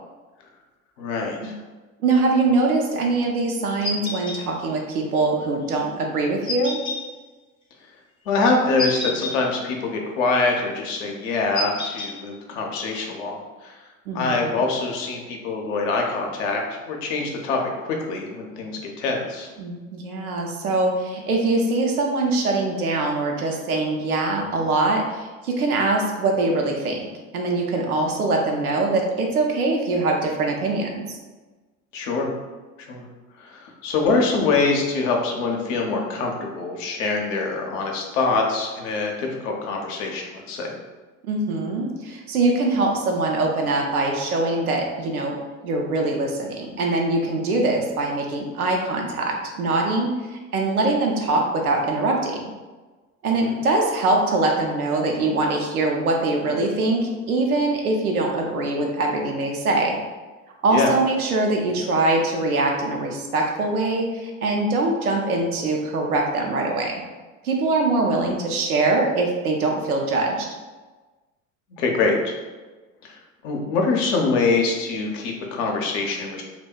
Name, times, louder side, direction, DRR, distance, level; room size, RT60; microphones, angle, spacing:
voice 1, 1.0-1.6 8.3-13.7 14.1-16.6 16.9-19.5 31.9-32.3 32.9-33.0 33.4-40.7 53.4-53.6 60.7-60.9 71.8-72.4 73.0-73.1 73.4-76.4, left 3 dB, 60° left, 1 dB, 0.6 m, -24 dB
voice 2, 2.0-6.8 14.1-14.6 19.6-27.1 27.3-31.0 41.3-45.4 45.6-50.1 50.5-52.5 53.2-60.0 60.6-67.0 67.4-70.5, right 2 dB, 85° right, 1 dB, 0.5 m, -23 dB
sound 1, 3.8-4.4 6.5-7.0 8.8-9.3 11.5-12.1, left 2 dB, 15° left, 0.3 m, -28 dB
2.7 x 2.1 x 2.3 m, 1.3 s
figure-of-eight pair, 70°, 42 cm